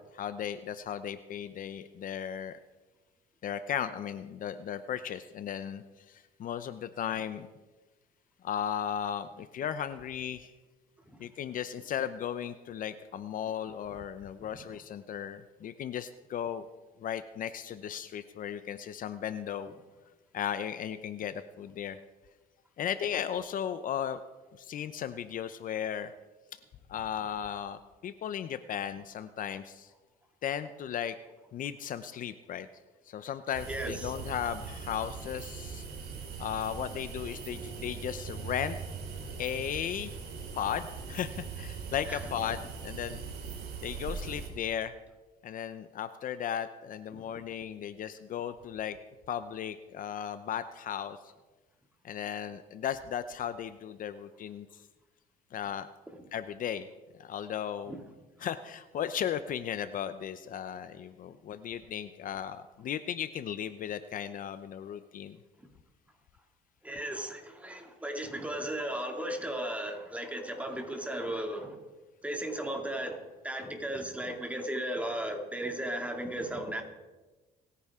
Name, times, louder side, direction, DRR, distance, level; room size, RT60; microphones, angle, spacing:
voice 1, 0.1-2.6 3.4-7.5 8.4-10.5 11.2-16.7 17.0-19.7 20.3-22.0 22.8-24.2 24.6-26.1 26.9-29.9 30.4-31.2 31.5-32.7 33.1-35.8 36.4-38.8 39.4-40.1 40.5-43.2 43.8-44.9 45.4-49.0 49.3-51.2 52.0-54.8 55.5-55.9 56.3-56.9 57.2-58.0 58.4-65.4, left 9 dB, 55° left, 12 dB, 0.7 m, -36 dB
sound 1, 33.5-44.5, right 5 dB, 80° right, 3.9 m, -41 dB
voice 2, 66.8-71.8 72.2-73.2 73.4-76.8, right 1 dB, 10° right, 3 dB, 2.4 m, -35 dB
28.5 x 10.0 x 3.7 m, 1.2 s
cardioid pair, 110°, 17 cm